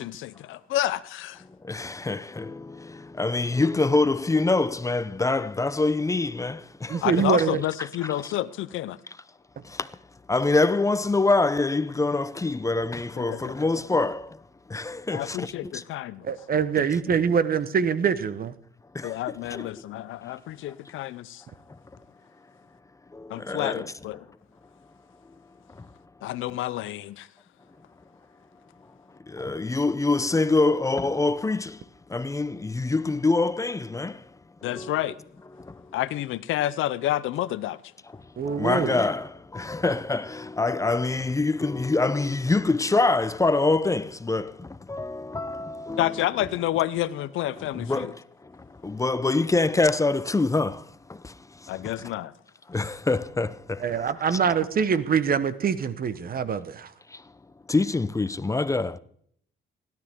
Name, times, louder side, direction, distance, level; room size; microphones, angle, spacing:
voice 1, 0.0-1.4 7.0-9.0 13.2-13.4 15.1-16.3 19.0-21.4 23.3-24.3 26.2-27.3 34.6-35.2 35.9-37.8 46.0-48.1 51.7-52.3, left 14 dB, 85° left, 0.6 m, -29 dB
voice 2, 1.5-7.3 7.8-8.2 9.6-10.0 10.3-15.8 18.9-19.7 20.2-20.4 21.7-21.8 23.1-23.9 25.2-25.4 25.7-25.9 28.8-28.9 29.2-34.4 34.6-34.9 35.6-36.0 38.1-46.5 47.7-51.8 52.7-53.9 54.3-54.4 57.1-57.3 57.7-59.0, left 3 dB, 15° left, 0.6 m, -26 dB
voice 3, 6.9-7.6 16.2-18.5 38.4-38.9 53.8-56.9, right 6 dB, 45° right, 1.0 m, -24 dB
16.5 x 12.0 x 3.6 m
cardioid pair, 90°, 20 cm